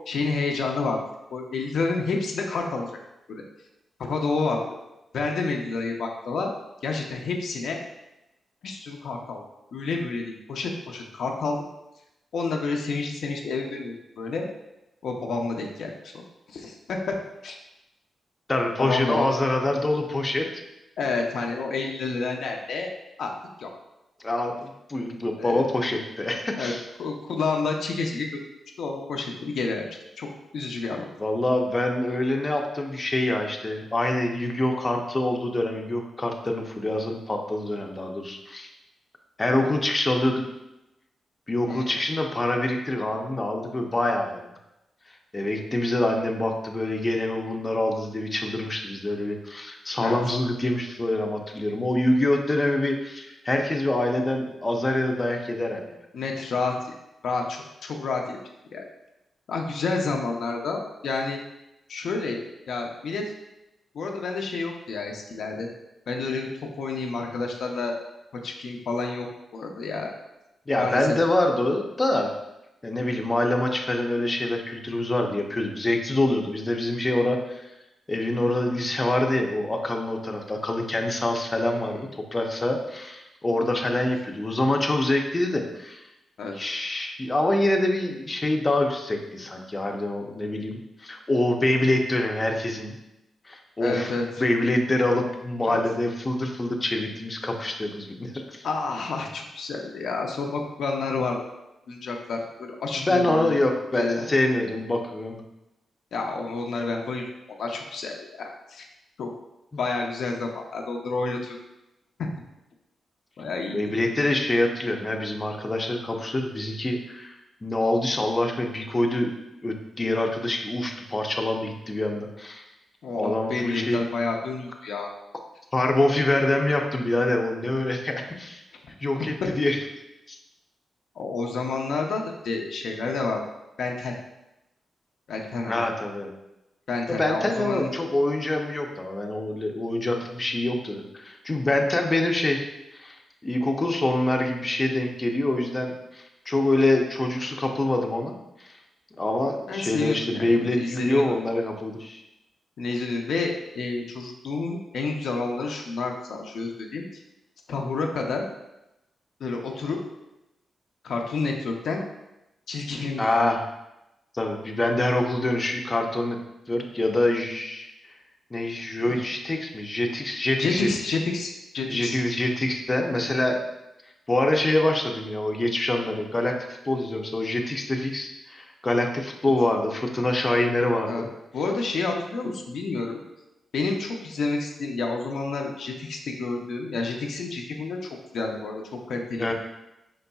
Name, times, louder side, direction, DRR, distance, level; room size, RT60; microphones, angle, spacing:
voice 1, 0.1-1.0 1.3-2.9 3.3-3.4 4.0-4.6 5.1-6.5 6.8-7.8 8.6-9.4 9.7-11.7 12.3-14.5 15.0-16.2 16.5-17.2 17.4-17.5 18.8-19.3 21.0-22.9 23.2-23.3 23.6-23.7 25.4-25.6 26.6-26.7 27.0-28.4 28.8-29.9 30.2-30.3 30.5-31.1 41.7-42.0 50.0-50.1 56.1-56.9 57.2-58.4 58.7-58.9 59.5-61.4 61.9-62.4 62.7-63.2 63.9-65.7 66.1-66.5 66.8-68.0 68.4-69.3 69.5-70.1 70.8-71.1 81.6-82.0 84.0-84.1 86.4-86.5 93.8-94.3 95.7-95.8 98.6-101.4 101.9-103.5 104.0-104.3 106.1-108.9 109.2-109.3 109.8-111.6 112.2-112.3 113.4-113.8 123.0-125.1 131.2-133.4 133.8-134.1 135.3-135.8 136.9-137.9 149.7-151.2 152.8-157.0 157.7-158.4 159.4-160.0 161.0-162.0 162.7-163.5 169.1-169.2 170.6-172.2 181.0-181.3 181.5-183.2 183.7-188.8 189.1-189.5, left 3 dB, 80° left, 1 dB, 0.5 m, -29 dB
voice 2, 18.5-20.5 24.2-26.8 31.2-38.7 39.4-40.4 41.5-44.5 45.3-55.9 70.7-72.3 72.8-77.7 78.1-86.0 86.5-93.0 93.5-94.1 94.4-98.7 103.1-105.4 113.7-117.3 117.6-119.3 119.6-122.7 123.1-124.0 125.7-128.6 129.0-129.8 130.3-130.4 135.7-136.3 137.1-142.7 142.9-148.3 148.6-148.7 149.2-152.2 163.2-163.6 164.3-166.4 166.7-167.9 168.5-170.9 171.9-173.6 174.3-176.6 176.8-181.3 182.4-182.5 189.4-189.5, left 1 dB, 25° left, 2 dB, 0.6 m, -25 dB
5.2 x 3.9 x 2.3 m, 0.92 s
cardioid pair, 80°, 0 cm